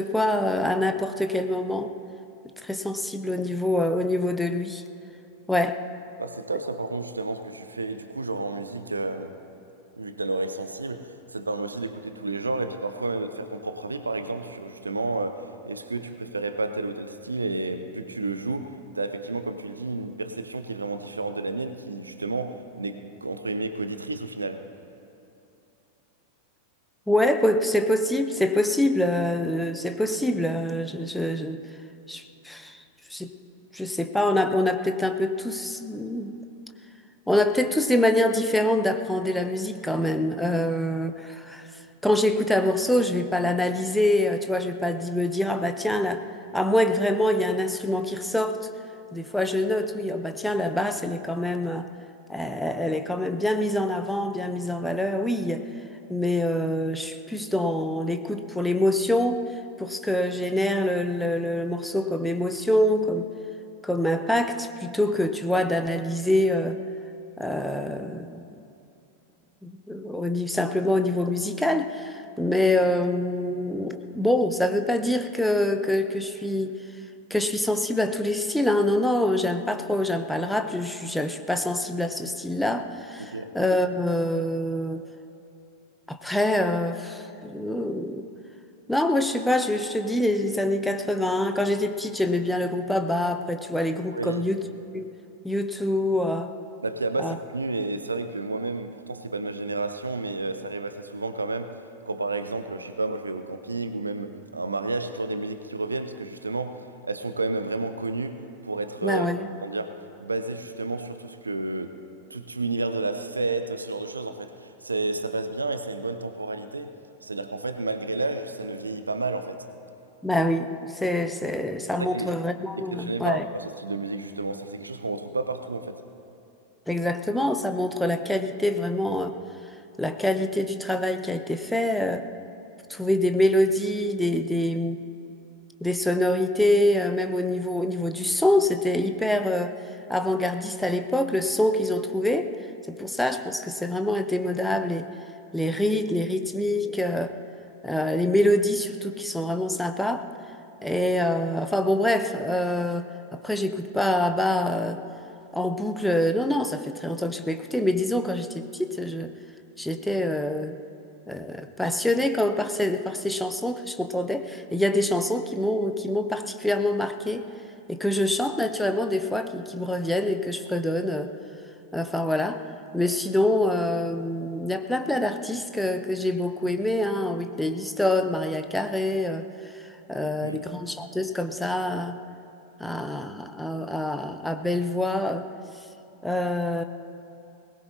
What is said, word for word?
quoi à n'importe quel moment. Très sensible au niveau, euh, au niveau de lui. Ouais. Ah, c'est top ça par contre justement ce que tu fais. Et du coup, genre en musique, euh, vu que t'as l'oreille sensible, ça te permet aussi d'écouter tous les genres et puis parfois même de te faire ton propre avis par exemple sur justement euh, est-ce que tu préférais pas tel ou tel style et vu que tu le joues, t'as effectivement comme tu le dis une perception qui est vraiment différente de la mienne qui justement n'est entre guillemets qu'auditrice au final. Ouais, po- c'est possible, c'est possible, euh, c'est possible. euh, Je, je, je, je, je sais, je sais pas, on a, on a peut-être un peu tous, on a peut-être tous des manières différentes d'apprendre la musique quand même. Euh, quand j'écoute un morceau, je vais pas l'analyser, euh, tu vois, je vais pas di- me dire, ah bah tiens, là, à moins que vraiment il y ait un instrument qui ressorte. Des fois, je note, oui, ah bah tiens, la basse, elle est quand même, euh, elle est quand même bien mise en avant, bien mise en valeur, oui. Mais euh, je suis plus dans l'écoute pour l'émotion, pour ce que génère le, le- le morceau comme émotion, comme, comme impact, plutôt que, tu vois, d'analyser euh, euh, au niveau- simplement au niveau musical. Mais euh, bon, ça veut pas dire que, que, que je suis que je suis sensible à tous les styles, hein. Non, non, j'aime pas trop, j'aime pas le rap, je, je, je suis pas sensible à ce style-là. Ok. Euh, après, euh, euh, non, moi je sais pas, je, je te dis les, les années quatre-vingts. Quand j'étais petite, j'aimais bien le groupe ABBA. Après, tu vois les groupes comme Oui. U deux, U deux, euh, Bah, puis Abba, c'est euh, connu, et c'est vrai que moi-même, pourtant, c'est pas de ma génération, mais euh, ça arrive assez souvent quand même. Quand par exemple, je sais pas, moi je vais au camping ou même à un mariage, c'est toujours des musiques qui reviennent parce que justement, elles sont quand même vraiment connues pour être, bah ouais. euh, comment dire, basées justement sur tout ce que, tout, tout l'univers de la fête, ce genre de choses en fait. C'est, ça passe bien et c'est une bonne temporalité. C'est-à-dire qu'en fait, malgré l'âge, ça ne vieillit pas mal en fait. Bah oui, c'est, c'est, ça Et montre t'es, vraiment, et t'es jamais marre ouais, d'écouter ce style de musique justement, ça c'est quelque chose qu'on retrouve pas partout en fait. exactement, ça montre la qualité vraiment, euh, la qualité du travail qui a été fait, euh, pour trouver des mélodies, des, des, des sonorités, euh, même au niveau, au niveau du son, c'était hyper, euh, avant-gardiste à l'époque, le son qu'ils ont trouvé. C'est pour ça, je pense que c'est vraiment indémodable, les, les rythmes, les rythmiques, euh, euh, les mélodies surtout qui sont vraiment sympas. Et euh, enfin bon bref, euh, après j'écoute pas ABBA euh, en boucle. Non non, ça fait très longtemps que j'ai pas écouté. Mais disons quand j'étais petite, je j'étais euh, euh, passionnée quand, par ces par ces chansons que j'entendais. Et il y a des chansons qui m'ont qui m'ont particulièrement marquée et que je chante naturellement des fois, qui qui me reviennent et que je fredonne. euh, Enfin voilà. Mais sinon, euh, il y a plein plein d'artistes que que j'ai beaucoup aimés, hein. Whitney Houston, Mariah Carey. euh, euh, les grandes chanteuses comme ça, à, à, à, à belle voix. Euh,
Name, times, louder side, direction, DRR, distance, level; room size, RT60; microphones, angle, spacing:
voice 1, 0.0-1.9 2.6-4.8 5.5-5.8 27.1-31.6 32.1-32.8 33.1-33.3 33.7-36.4 37.3-41.7 42.0-46.3 46.5-48.7 49.1-51.9 52.3-55.7 56.1-59.4 59.8-63.3 63.8-66.8 67.4-68.5 69.6-76.8 77.3-85.0 86.1-88.3 88.9-94.6 94.9-95.1 95.4-96.5 97.2-97.4 109.0-109.5 120.2-123.5 126.9-129.4 130.0-132.3 132.9-135.0 135.8-139.8 140.1-142.5 142.9-145.1 145.5-147.3 147.8-150.3 150.8-155.0 155.5-159.3 159.8-160.8 161.3-167.5 167.9-171.3 171.9-172.6 172.9-179.5 179.7-182.2 182.8-185.5 186.2-186.8, left 1 dB, 5° left, 7 dB, 0.8 m, -25 dB
voice 2, 6.2-9.4 9.9-24.7 83.2-83.5 94.1-94.4 96.8-101.8 102.1-109.3 109.6-112.0 112.3-116.9 117.2-119.7 122.0-122.3 122.8-126.0 180.4-180.7, right 3 dB, 80° right, 11 dB, 0.6 m, -31 dB
21.0 x 19.0 x 2.8 m, 2.8 s
figure-of-eight pair, 90°, 0 cm